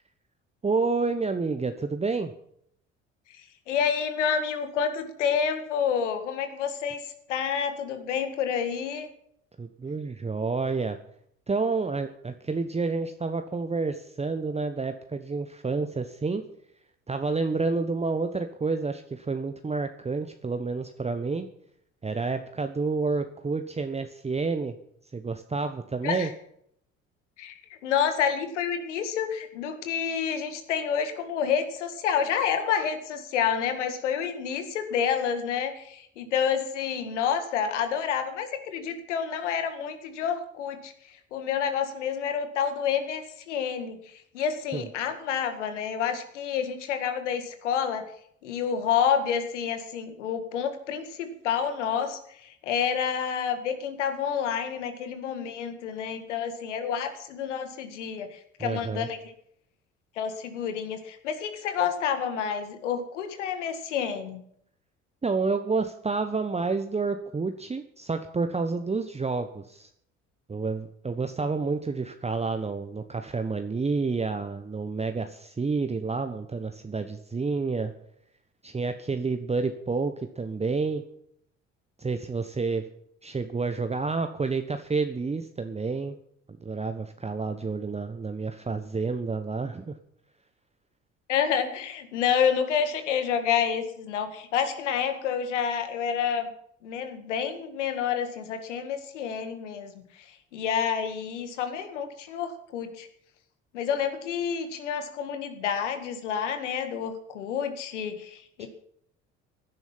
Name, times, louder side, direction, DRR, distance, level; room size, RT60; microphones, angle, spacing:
voice 1, 0.6-2.3 9.6-11.0 11.5-16.4 17.1-21.5 22.0-24.7 25.1-26.3 44.7-44.9 58.6-59.1 65.2-69.9 70.5-77.9 78.6-81.0 82.0-82.8 83.2-86.1 86.6-90.0 108.6-108.7, right 4 dB, 20° right, 7 dB, 1.2 m, -29 dB
voice 2, 3.7-7.0 7.3-9.1 26.0-26.3 27.4-48.1 48.4-59.2 60.2-64.4 91.3-96.5 96.8-100.2 100.5-103.1 103.7-108.7, left 7 dB, 75° left, 9 dB, 1.9 m, -29 dB
17.0 x 11.0 x 5.8 m, 0.69 s
figure-of-eight pair, 55°, 36 cm